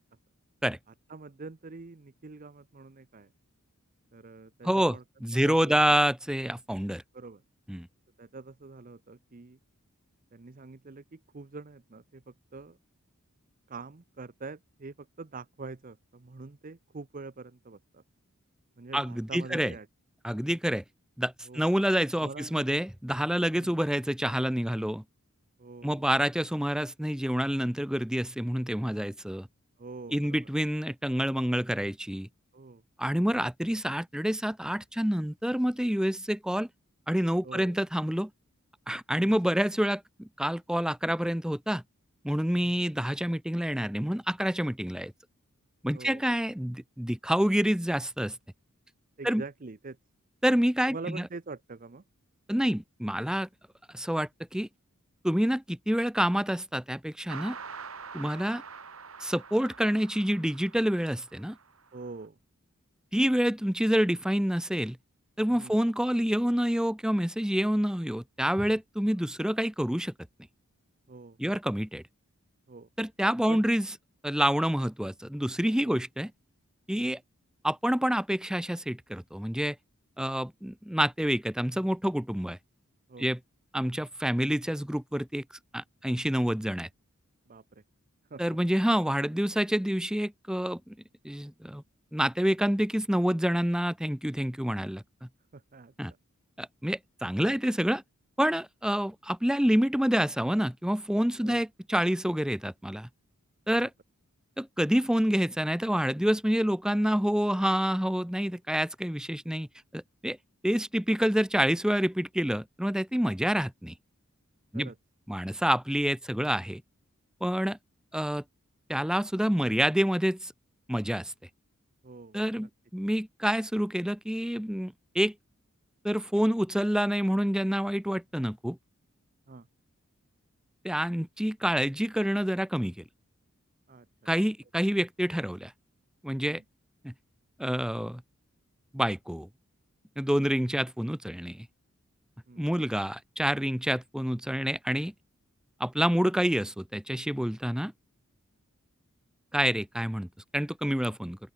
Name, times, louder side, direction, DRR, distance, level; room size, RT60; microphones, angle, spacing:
voice 1, 1.1-3.3 4.1-5.0 5.3-6.0 7.1-7.4 8.2-9.6 10.3-12.8 13.7-18.0 18.8-19.9 21.4-21.7 22.2-22.5 23.6-23.8 25.6-26.1 29.8-30.5 32.5-32.8 33.4-33.5 37.4-37.8 45.9-46.2 49.2-50.0 50.9-52.0 61.9-62.4 65.5-65.8 71.1-71.6 72.7-72.9 73.5-73.6 75.8-76.0 76.9-77.1 83.1-83.4 87.5-87.8 88.3-88.4 95.5-95.9 101.4-101.6 103.8-103.9 114.7-115.0 122.0-122.4 129.5-129.7 133.9-134.3 136.5-136.6 140.2-140.4 142.5-142.7, right 3 dB, 40° right, 0.7 m, -45 dB
voice 2, 4.6-7.0 7.7-7.9 18.9-19.7 20.2-20.8 21.2-25.0 25.8-29.5 30.1-32.3 33.0-36.7 37.1-38.3 38.9-41.8 42.2-45.1 45.8-48.4 49.2-49.4 50.4-51.3 52.5-53.5 53.9-54.7 55.2-57.6 58.1-58.6 59.2-61.6 63.1-65.0 65.4-70.1 71.4-72.0 73.0-73.9 74.2-76.3 76.9-77.2 77.6-79.8 80.2-82.6 83.2-83.4 83.7-85.4 85.7-86.9 88.4-91.0 91.2-91.8 92.1-95.3 96.0-96.1 96.6-98.0 98.4-103.1 103.7-103.9 104.6-109.7 109.9-110.4 110.6-113.9 114.7-114.9 115.3-116.8 117.4-117.8 118.1-118.4 118.9-120.5 120.9-121.3 122.3-125.3 126.0-128.8 130.8-133.0 134.3-135.7 136.2-136.6 137.0-137.1 137.6-138.2 138.9-139.5 140.2-141.7 142.6-145.1 145.8-147.9 149.5-151.4, equal, 5° right, 0.7 m, -28 dB
sound 1, 57.3-62.1, right 5 dB, 70° right, 2.7 m, -45 dB
open air
head